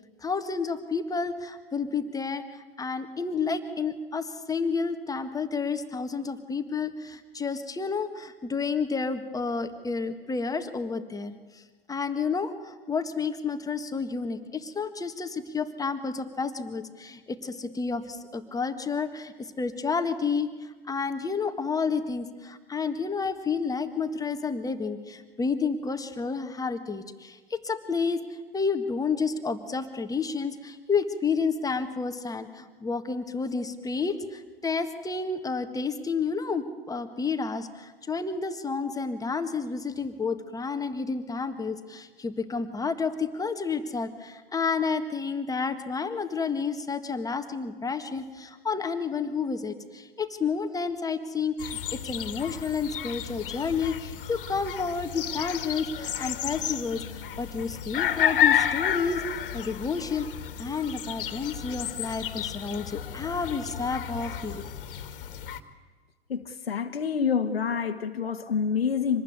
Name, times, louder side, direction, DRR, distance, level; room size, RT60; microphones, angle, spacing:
voice 1, 0.2-11.6 11.9-60.3 60.6-64.6, left 5 dB, 10° left, 8 dB, 1.7 m, -30 dB
sound 1, 51.6-65.6, left 10 dB, 60° left, 1.9 m, -31 dB
voice 2, 66.3-69.2, left 6 dB, 80° left, 5 dB, 1.3 m, -27 dB
25.5 x 19.5 x 9.6 m, 1.4 s
figure-of-eight pair, 100°, 30 cm